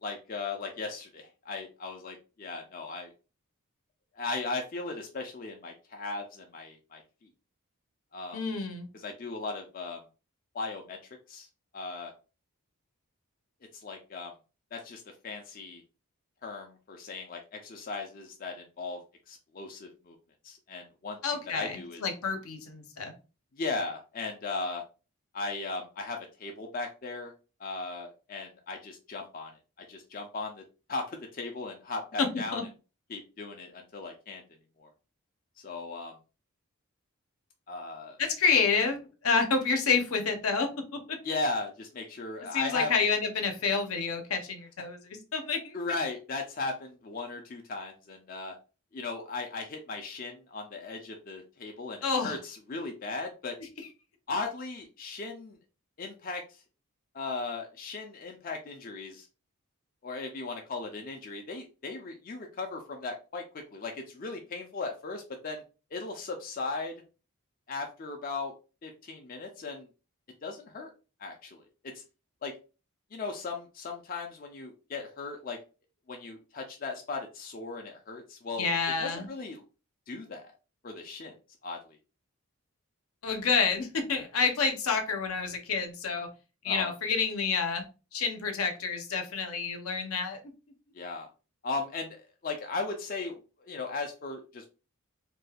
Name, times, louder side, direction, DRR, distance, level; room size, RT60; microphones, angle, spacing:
voice 1, 0.0-3.1 4.1-7.0 8.1-8.4 9.0-10.0 10.5-11.0 11.3-11.5 11.7-12.1 13.8-14.3 14.7-15.8 16.4-19.0 19.3-20.2 20.4-21.2 21.5-22.0 23.5-24.8 25.3-27.3 27.6-29.5 29.9-30.6 30.9-32.6 33.1-34.4 34.8-34.9 35.6-36.1 37.7-38.2 41.2-42.9 45.7-48.6 48.9-53.6 54.3-55.6 56.0-56.4 57.1-59.3 60.0-65.6 65.9-67.0 67.7-68.5 68.8-69.9 70.4-70.9 71.2-72.0 72.4-72.5 73.1-75.6 76.1-78.7 79.0-79.6 80.1-80.5 80.8-81.3 81.6-82.0 86.7-86.9 90.9-91.3 91.6-92.2 92.4-94.7, left 3 dB, 40° left, 3 dB, 0.4 m, -37 dB
voice 2, 8.3-8.9 21.2-23.1 32.2-32.3 32.5-32.6 38.2-40.7 41.1-41.2 42.5-45.8 52.0-52.3 78.6-79.3 83.2-86.3 86.6-87.8 88.1-90.4, left 5 dB, 80° left, 5 dB, 0.7 m, -28 dB
2.6 x 2.3 x 3.3 m, 0.32 s
head